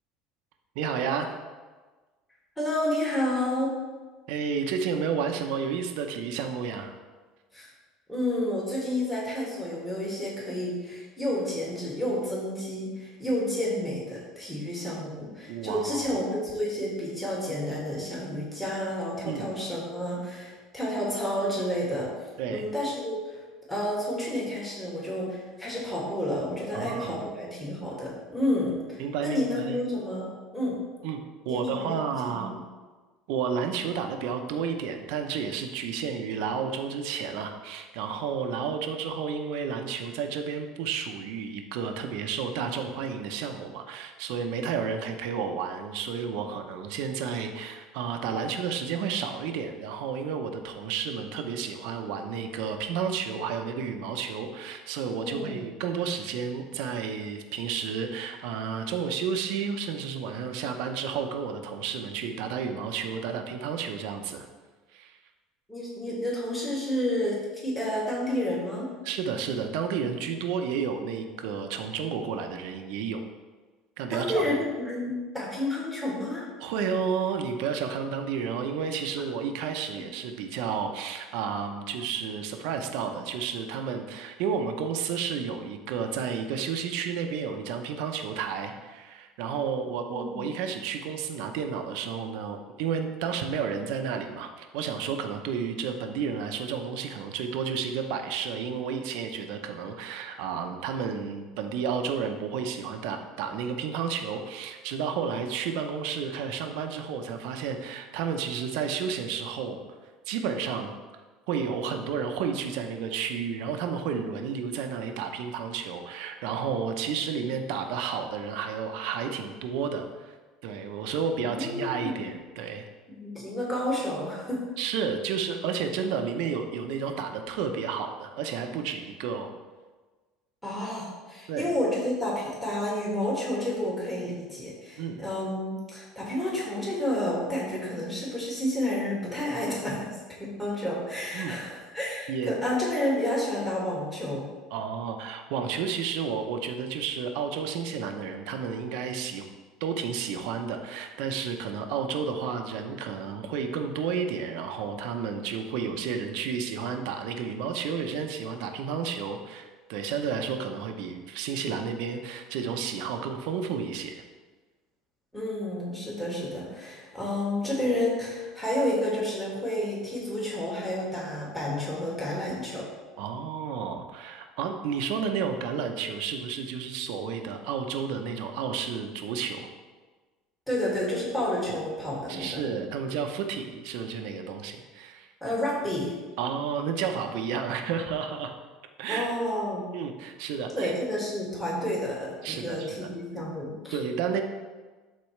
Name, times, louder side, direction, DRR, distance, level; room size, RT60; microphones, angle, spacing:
voice 1, 0.8-1.3 4.3-6.9 15.5-16.2 19.3-19.5 22.4-22.6 26.7-27.2 29.0-29.8 31.0-32.5 33.3-64.5 64.9-65.2 69.0-73.2 74.0-74.5 76.6-109.8 110.3-111.0 111.5-120.4 120.6-122.9 124.8-129.5 131.5-131.7 135.0-135.2 141.3-141.6 142.3-142.5 144.7-149.5 149.8-164.2 173.2-179.7 181.7-181.8 182.3-185.3 186.4-188.5 189.0-189.3 189.9-190.9 192.4-193.1 193.9-194.4, right 6 dB, 75° right, 5 dB, 0.8 m, -31 dB
voice 2, 2.6-3.7 7.5-7.7 8.1-22.1 22.5-23.4 23.7-30.3 30.5-30.8 31.5-32.0 32.3-32.6 55.2-55.7 65.7-68.9 74.1-76.4 90.1-90.4 121.4-122.2 123.1-124.6 130.6-139.9 140.4-144.5 165.3-172.9 180.7-182.7 185.4-186.2 189.1-189.9 190.7-194.0, left 1 dB, 5° left, -6 dB, 2.2 m, -30 dB
11.5 x 4.1 x 3.3 m, 1.3 s
supercardioid pair, 125°, 0 cm